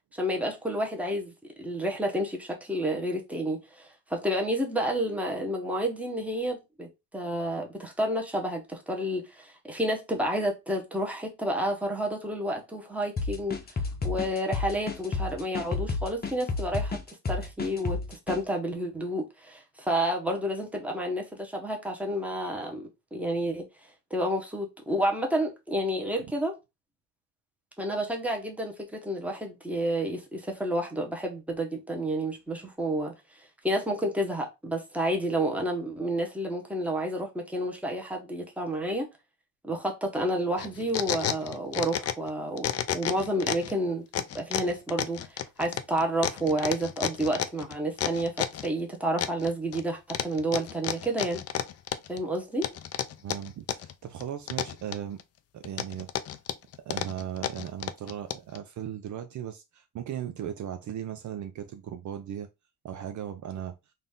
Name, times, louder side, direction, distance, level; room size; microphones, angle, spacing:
voice 1, 0.1-13.6 14.0-17.0 17.3-26.6 27.8-33.1 33.6-39.1 39.6-51.4 52.1-52.7, right 1 dB, 5° right, 1.1 m, -30 dB
sound 1, 13.2-18.4, left 4 dB, 25° left, 0.8 m, -31 dB
sound 2, 40.6-42.3 42.6-43.7 44.1-48.7 49.2-49.8 50.1-52.2 52.6-53.9 54.2-55.2 55.6-58.6, left 10 dB, 45° left, 0.4 m, -31 dB
voice 2, 53.2-55.2 55.5-56.1 56.8-62.5 62.8-63.8, right 10 dB, 55° right, 0.5 m, -37 dB
4.0 x 2.6 x 3.6 m
cardioid pair, 115°, 37 cm